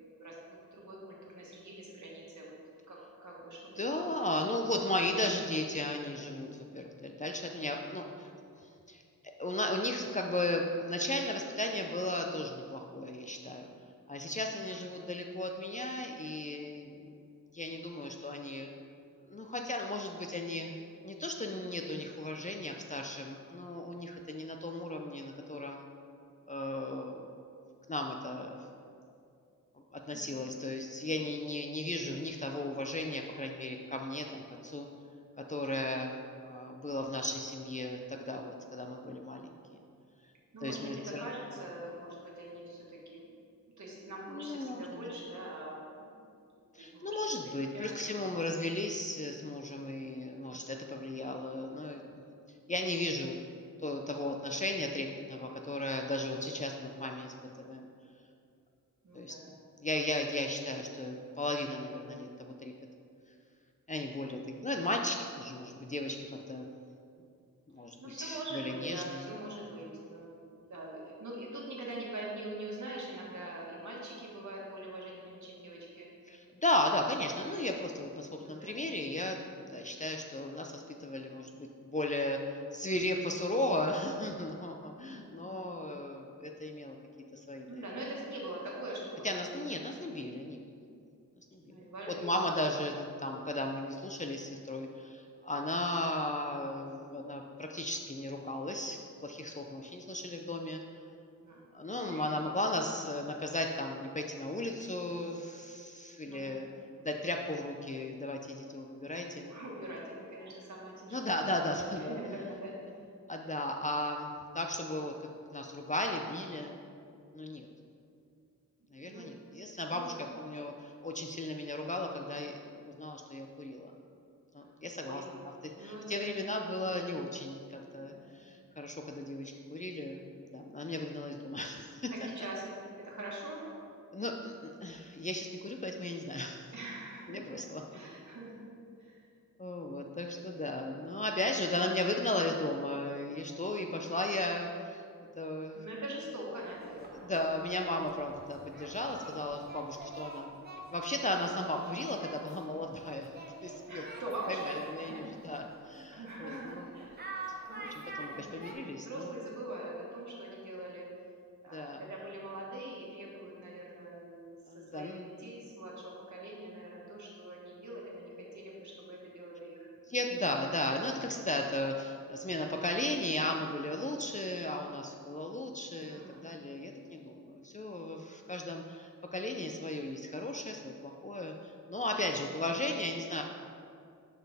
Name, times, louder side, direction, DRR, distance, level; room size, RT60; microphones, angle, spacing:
voice 1, 0.7-2.5 2.9-3.8 4.2-4.4 14.6-14.8 30.1-30.3 40.5-43.4 43.8-46.3 46.8-48.0 50.3-50.7 59.0-59.5 68.0-76.1 77.5-77.6 78.3-78.8 84.9-85.5 87.7-89.3 91.7-92.4 101.4-101.6 101.9-102.4 106.2-106.6 109.5-112.7 118.9-119.3 119.9-120.1 124.9-125.3 125.8-127.3 128.0-128.3 132.1-133.6 136.7-137.6 137.9-138.7 139.0-139.2 145.7-147.3 153.9-155.5 156.1-157.2 157.7-161.1 161.6-164.6 164.9-170.2 176.0-176.5, right 1 dB, 60° right, -4 dB, 1.6 m, -44 dB
voice 2, 3.8-9.0 9.4-13.7 14.1-17.1 17.5-18.7 19.3-20.7 21.0-25.9 26.5-27.3 27.9-28.6 29.9-34.9 35.4-36.1 36.4-39.8 40.6-41.2 44.3-44.8 46.7-52.2 52.7-53.4 53.8-57.9 59.1-59.4 59.8-62.7 63.9-66.7 67.7-69.2 76.3-82.4 82.7-87.0 87.3-87.8 89.2-90.6 90.9-91.0 91.5-91.8 92.1-100.8 101.7-106.7 107.0-109.5 111.1-112.2 113.3-115.1 115.5-116.8 117.3-117.7 118.9-123.9 124.5-132.1 134.1-136.7 137.3-137.8 139.6-145.0 145.4-145.8 147.1-150.5 150.9-153.3 153.6-154.0 154.5-156.9 157.5-157.6 158.2-159.3 161.7-162.0 164.7-165.3 170.1-183.4, left 1 dB, 25° left, 3 dB, 0.4 m, -36 dB
sound 1, 146.6-158.7, right 2 dB, 30° right, 0.8 m, -46 dB
10.5 x 4.1 x 3.4 m, 2.4 s
wide cardioid pair, 95°, 33 cm